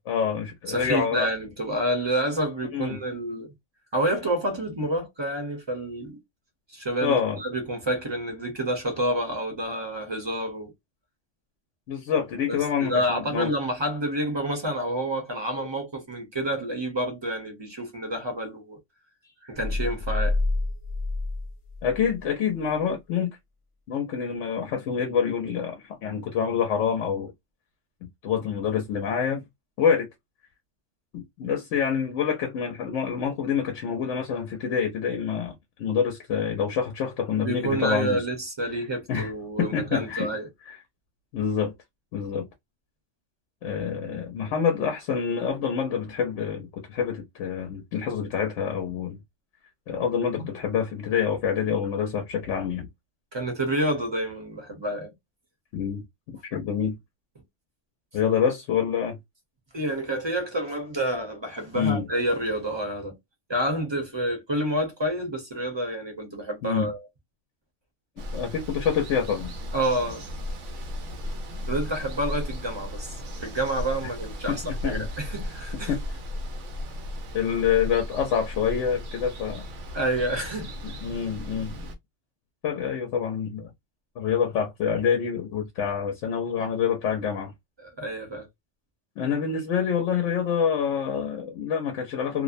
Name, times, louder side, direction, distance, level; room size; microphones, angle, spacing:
voice 1, 0.1-1.3 2.7-3.0 7.0-7.4 11.9-13.5 21.8-23.4 23.9-27.3 28.2-29.4 29.8-30.1 31.1-35.5 35.8-38.2 39.1-39.3 39.6-40.3 40.7-40.8 41.3-41.7 42.1-42.5 43.6-49.2 49.9-52.9 55.7-56.0 56.5-57.0 58.1-59.2 61.7-62.1 66.6-66.9 68.3-69.5 74.5-75.1 75.9-76.0 77.3-79.7 80.8-81.8 82.6-83.7 84.2-87.5 89.2-92.4, left 7 dB, 85° left, 0.9 m, -26 dB
voice 2, 0.7-3.5 3.9-6.2 6.7-10.7 12.5-18.8 19.4-20.4 37.4-40.5 53.3-55.1 59.7-63.2 63.5-67.1 69.7-70.2 71.7-75.9 79.9-80.7 87.8-88.4, right 1 dB, 25° right, 0.7 m, -29 dB
sound 1, 19.5-22.3, left 2 dB, 50° left, 0.4 m, -28 dB
Water, 68.2-82.0, left 1 dB, 90° right, 1.0 m, -35 dB
2.6 x 2.0 x 2.5 m
omnidirectional pair, 1.2 m